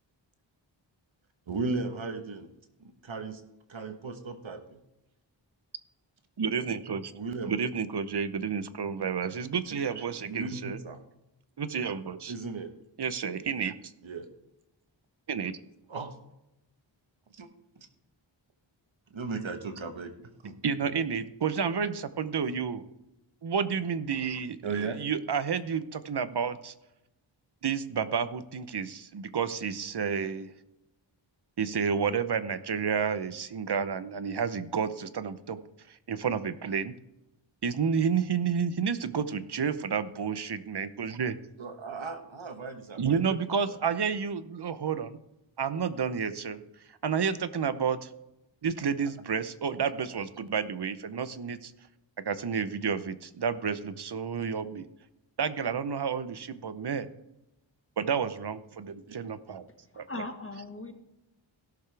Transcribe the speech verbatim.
William, how are you doing? Carrying, carrying post, stop typing. Good evening, Coach. William. Good evening, Coach Jay. Good evening, Scrum Vibers. It's good to hear your voice again, Good sir. sir. Good to hear your voice. Isn't it? Yes, sir. In it. Yeah. In it. Oh. No make I talk about. You know, in it. Coach, I'm very disappointed with you. What do you mean the? Oh yeah. You, I heard you talking about this Baba who think is because he's a, he's a whatever in Nigeria, a singer, and, and he has the guts to stand up top in front of a plane. He's, he, he, he needs to go to jail for that bullshit, man. No, I, I, I you know, because I hear you. Oh, hold on, I'm not done yet, sir. And I hear you talking about this lady's breast. Oh, that breast was good, by the way. If you've not seen it, I can send you a video of it. That breast looks so yummy. That girl, I don't know how old is she, but man, but that was wrong for the gender part. Uh-uh.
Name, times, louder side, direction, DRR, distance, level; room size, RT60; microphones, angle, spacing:
voice 1, 1.5-2.5 2.8-3.4 3.7-4.8 7.1-7.6 10.3-11.0 12.3-12.7 14.0-14.3 15.9-16.2 17.3-17.5 17.8-17.9 19.1-20.6 24.6-25.0 41.6-43.4 43.7-43.8 50.1-50.2 59.1-59.2, right 4 dB, 75° right, 7 dB, 1.4 m, -36 dB
voice 2, 6.4-7.1 7.5-10.8 11.6-12.3 13.0-13.8 15.3-15.6 20.6-22.8 23.4-26.7 27.6-30.5 31.6-35.6 35.9-36.9 37.6-41.4 43.0-45.2 45.6-46.6 47.0-48.1 48.6-51.7 52.3-54.9 55.4-57.1 58.0-59.7 60.0-60.1, right 6 dB, 55° right, 13 dB, 0.9 m, -30 dB
voice 3, 59.9-60.9, left 2 dB, 25° left, 6 dB, 1.4 m, -39 dB
17.0 x 6.8 x 3.4 m, 0.91 s
cardioid pair, 50°, 47 cm